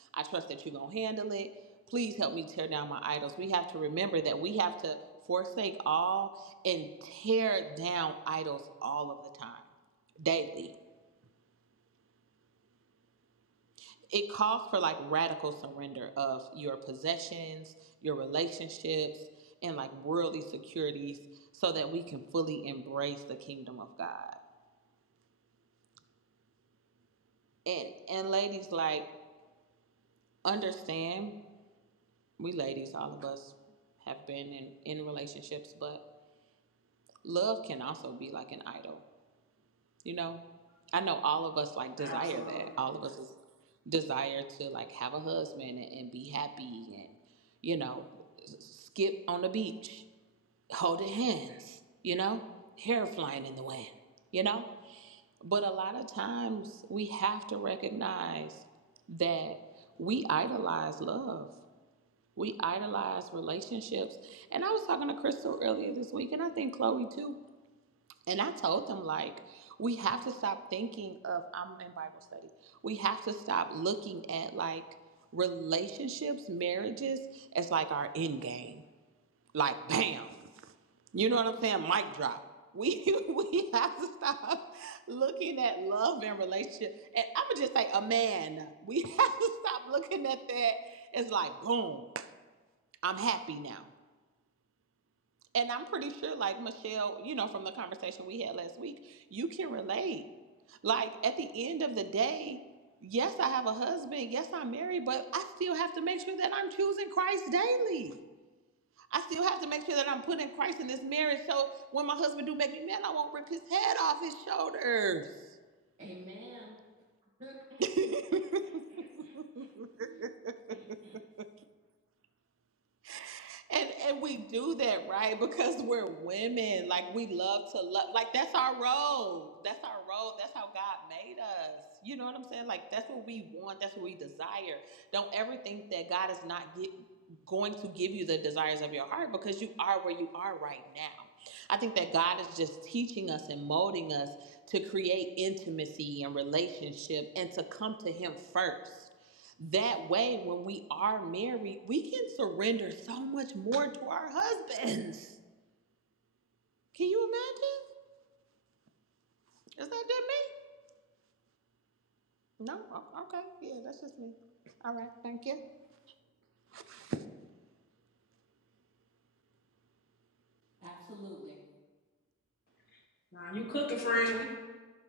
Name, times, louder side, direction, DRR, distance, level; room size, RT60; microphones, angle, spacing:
voice 1, 0.1-1.5 1.9-5.0 5.3-9.6 10.2-10.7 13.8-17.7 18.0-19.1 19.6-21.2 21.5-24.3 27.7-29.0 30.4-31.3 32.4-33.5 34.1-36.0 37.2-39.0 40.0-40.4 40.9-43.3 43.9-47.1 47.6-48.0 48.4-50.0 50.7-51.8 52.0-52.4 52.8-53.9 54.3-58.6 59.1-59.6 60.0-61.5 62.4-67.4 68.3-72.4 72.8-74.8 75.3-78.8 79.5-80.5 81.1-82.4 82.7-92.3 93.0-93.9 95.5-100.2 100.7-102.6 103.0-108.2 109.1-111.7 111.9-115.3 117.8-118.8 119.2-120.5 123.0-136.9 137.5-141.1 141.4-149.1 149.4-155.3 156.9-157.9 159.8-160.5 162.6-164.3 164.8-165.6 166.7-167.2, right 5 dB, 80° right, 11 dB, 0.5 m, -33 dB
voice 2, 42.0-42.8 173.3-174.4, left 1 dB, 45° left, 0 dB, 1.6 m, -34 dB
voice 3, 116.0-116.8 117.2-120.3 120.7-121.2 170.8-171.6, equal, 35° right, -9 dB, 2.0 m, -51 dB
14.0 x 6.3 x 3.4 m, 1.3 s
head